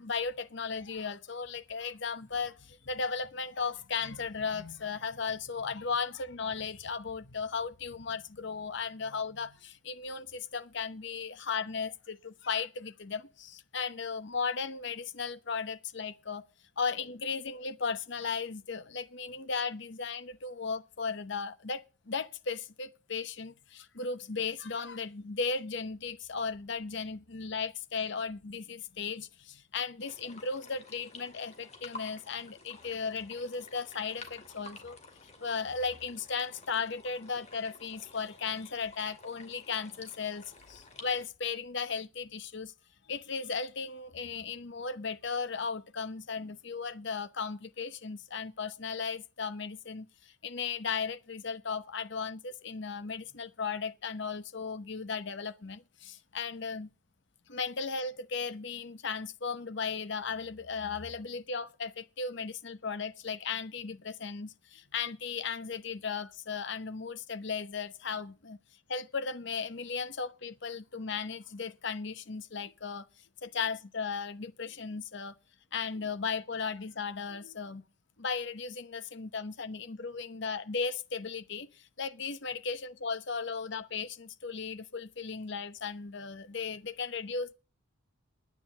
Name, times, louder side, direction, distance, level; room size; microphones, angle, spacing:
voice 1, 0.0-16.4 16.8-35.0 35.4-42.7 43.1-56.9 57.5-68.6 68.9-73.1 73.4-75.3 75.7-77.8 78.2-87.5, left 5 dB, 55° left, 0.9 m, -36 dB
sound 1, 30.0-41.3, left 3 dB, 30° left, 2.3 m, -52 dB
9.4 x 9.4 x 7.4 m
head